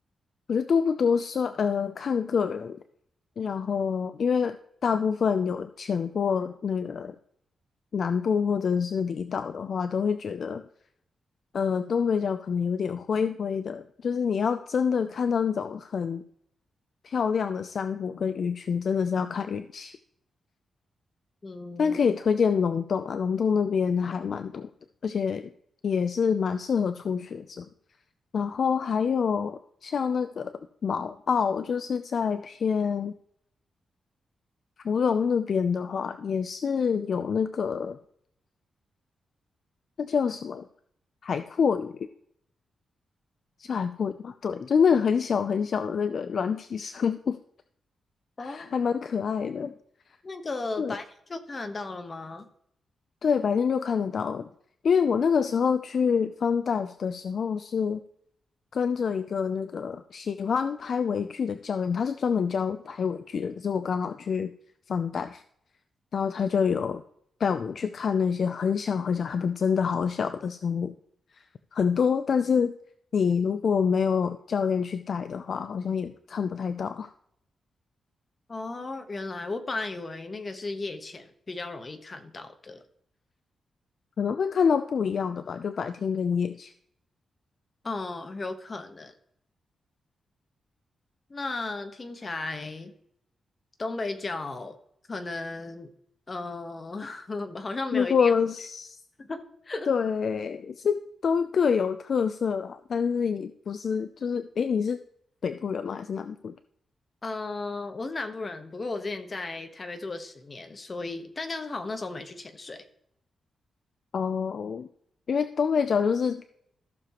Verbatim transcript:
我觉得多不多算呃，看个人欸。然后因为大部分有潜过那个南部或者是离岛的话，都会觉得，呃，东北角可能有点灰灰的，就是你要真的看到那种很漂亮的珊瑚跟鱼群，真的是要看运气。但可嗯，以推荐龙洞啊，龙洞那边还蛮多的，而且也是蛮适合初学者。然后还有像那个毛澳，就是在偏芙蓉那边的话，也是有那个那叫什么海蛞蝓，叫海蛞蝓吗？对，就那个很小很小的那个软体生物，还哦，蛮可爱的。那个白对。天就看得到了吗？对，白天就看得到了。因为我那个时候去 Fun Dive 的时候是跟着一个那个喜欢拍微距的教练，他是专门教拍微距的，可是我刚好去 Fun Dive，然后他就有带我们去看那些很小很小，他们真的好小的生物，很多，但是你如果没有教练去带的话，好像也看不太到。哦，原来我本来以为那个是夜潜比较容易看到的。可能会看到不一样的吧，就白天跟夜间。哦，有可能。那听起来东北角可能，呃，好像没有一定要。如果是对，是都各有特色啦，但是你不是就是诶，你是北部人吗？还是南部人？嗯、我是南部人，不过我之前在台北住了十年，所以但刚好那时候没去潜水。哦，因为东北角就是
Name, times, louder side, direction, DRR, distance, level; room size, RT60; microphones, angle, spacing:
voice 1, 0.5-2.8 3.4-4.6 4.8-7.2 7.9-10.6 11.5-16.2 17.0-20.0 21.8-24.7 25.0-25.5 25.8-27.7 28.3-33.1 34.8-38.0 40.0-40.7 41.2-42.1 43.6-47.4 48.4-49.7 50.8-51.0 53.2-54.5 54.8-58.0 58.7-64.5 64.9-65.4 66.1-67.0 67.4-70.9 71.3-71.4 71.7-72.7 73.1-77.1 84.2-86.7 97.9-99.0 99.9-105.0 105.4-106.5 114.1-114.9 115.3-116.4, left 6 dB, 55° left, 11 dB, 0.4 m, -27 dB
voice 2, 21.4-22.0 48.4-48.7 50.2-52.5 78.5-82.8 87.8-89.1 91.3-92.9 93.8-94.8 95.1-95.9 96.3-98.3 99.2-99.9 107.2-112.8, left 3 dB, 30° left, 7 dB, 1.2 m, -35 dB
14.5 x 6.9 x 3.0 m, 0.70 s
wide cardioid pair, 135°, 0 cm